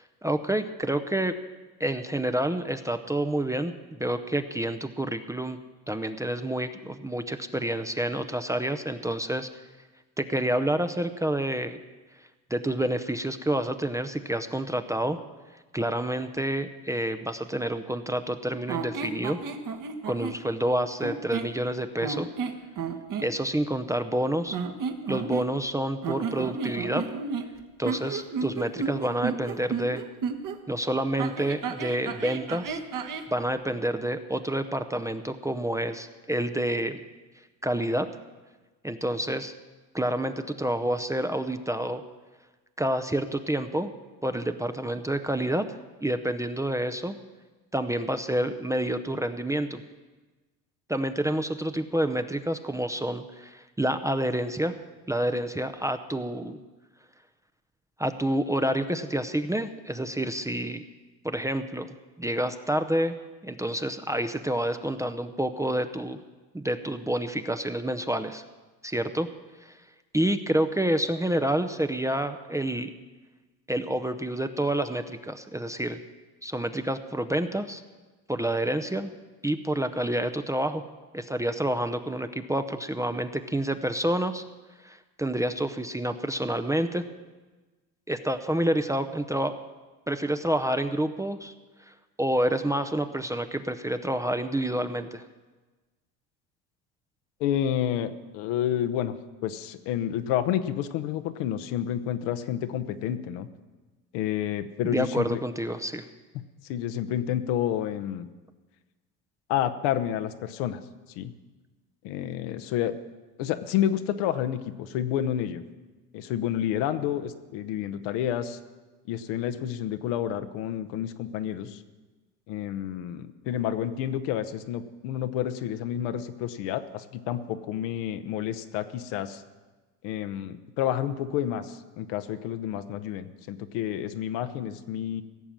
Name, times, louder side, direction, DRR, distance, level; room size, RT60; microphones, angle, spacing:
voice 1, 0.0-1.3 1.8-5.6 5.9-9.5 10.2-11.8 12.5-15.2 15.7-19.4 20.1-22.3 23.2-24.6 25.1-27.0 27.8-30.0 30.7-32.8 33.3-37.0 37.6-38.1 38.8-39.5 39.9-42.0 42.8-43.9 44.2-45.7 46.0-47.2 47.7-49.8 50.9-54.8 55.1-56.6 58.0-60.8 61.2-63.2 63.4-66.2 66.5-68.4 68.8-69.3 69.6-69.8 70.1-72.9 73.7-76.0 76.4-77.8 78.3-79.1 79.4-80.8 81.1-84.4 84.8-87.0 88.1-89.6 90.1-91.5 91.9-95.2 104.9-106.0, right 1 dB, 5° right, 8 dB, 0.7 m, -28 dB
sound 1, 18.7-20.4 21.0-21.6 22.0-23.3 24.5-25.7 26.0-30.6 31.2-33.3, right 5 dB, 45° right, 1.4 m, -32 dB
voice 2, 97.4-99.1 99.4-103.5 104.1-105.4 106.7-108.2 109.5-110.8 111.1-111.3 112.0-112.9 113.4-115.6 116.1-118.6 119.0-121.8 122.5-129.4 130.0-135.2, left 10 dB, 70° left, 8 dB, 1.0 m, -29 dB
16.5 x 7.0 x 7.5 m, 1.2 s
hypercardioid pair, 80°, 44 cm